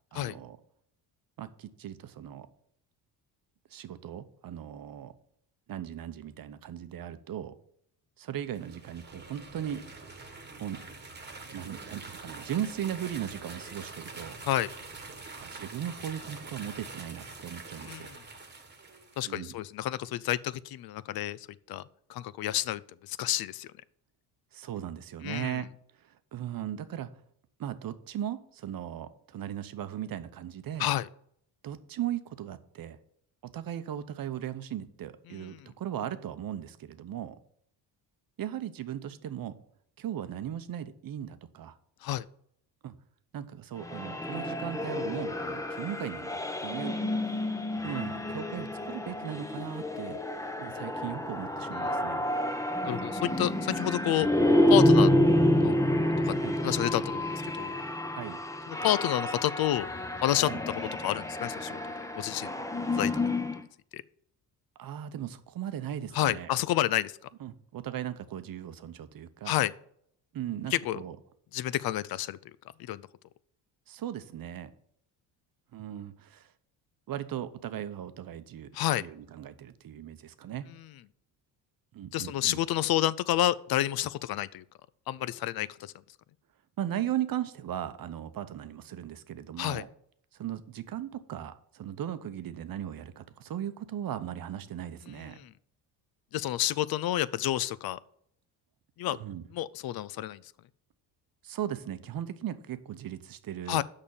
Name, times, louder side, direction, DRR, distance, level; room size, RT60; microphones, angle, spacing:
voice 1, 0.1-0.6 1.4-2.5 3.7-5.1 5.7-7.5 8.2-9.8 10.6-10.8 11.5-14.4 15.4-18.1 19.2-19.5 24.5-25.7 26.0-27.1 27.6-30.9 31.6-33.0 33.4-37.4 38.4-39.5 40.0-41.8 42.8-42.9 43.3-47.0 47.8-50.2 50.6-52.3 56.4-56.6 58.1-58.4 60.5-60.6 64.8-66.5 67.4-69.6 70.3-71.2 73.9-74.7 75.7-76.5 77.1-78.7 79.0-80.7 81.9-82.6 86.8-89.9 90.3-95.4 99.1-99.4 101.4-103.8, right 10 dB, 50° right, 12 dB, 0.8 m, -37 dB
sound 1, 8.4-19.3, right 3 dB, 20° right, 1.4 m, -45 dB
voice 2, 17.8-18.2 19.2-21.8 22.1-23.7 25.2-25.6 30.8-31.1 35.3-35.6 42.0-42.3 46.9-47.0 52.8-54.3 54.7-55.1 55.6-55.8 56.2-56.4 56.6-57.8 58.7-59.9 60.2-61.8 62.2-62.5 62.9-63.2 63.9-64.0 66.1-67.1 69.5-69.7 70.7-71.0 71.5-72.4 72.8-73.0 78.7-79.0 82.1-84.6 85.1-85.9 89.6-89.8 95.3-95.5 96.3-98.0 99.0-99.2 99.5-100.4 103.7-103.8, left 13 dB, 55° left, 18 dB, 0.5 m, -30 dB
sound 2, 43.8-63.6, left 1 dB, 5° left, 0.8 m, -28 dB
6.5 x 5.3 x 7.0 m, 0.69 s
supercardioid pair, 80°, 46 cm